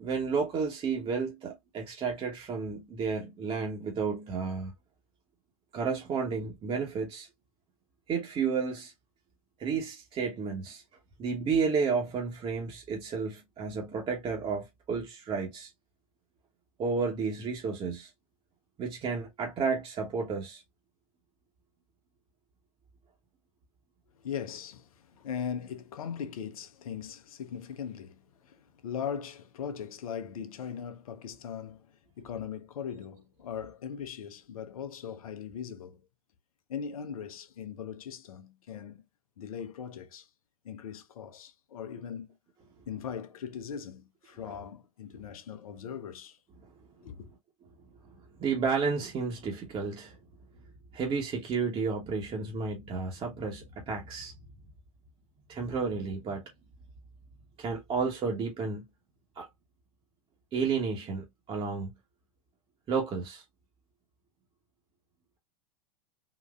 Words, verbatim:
When locals see wealth extracted from their land without uh, corresponding benefits, it fuels restatements. The B L A often frames itself as a protector of Polish rights over these resources, which can attract supporters. Yes, and it complicates things significantly. Large projects like the China Pakistan Economic Corridor are ambitious but also highly visible. Any unrest in Balochistan can delay projects, increase costs, or even invite criticism from international observers. The balance seems difficult. Heavy security operations might uh, suppress attacks temporarily, but can also deepen uh, alienation along locals.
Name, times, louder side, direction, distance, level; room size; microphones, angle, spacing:
voice 1, 0.0-4.7 5.7-7.3 8.1-8.9 9.6-10.8 11.2-15.7 16.8-18.1 18.8-20.6 46.6-46.7 48.4-50.2 50.9-54.3 55.5-56.4 57.6-58.8 59.4-59.5 60.5-61.9 62.9-63.4, right 5 dB, 30° right, 1.1 m, -32 dB
voice 2, 24.2-36.0 36.7-39.0 39.4-40.3 40.6-42.3 42.9-46.4 47.0-47.3, left 8 dB, 75° left, 0.8 m, -39 dB
3.9 x 2.5 x 2.3 m
hypercardioid pair, 95°, 18 cm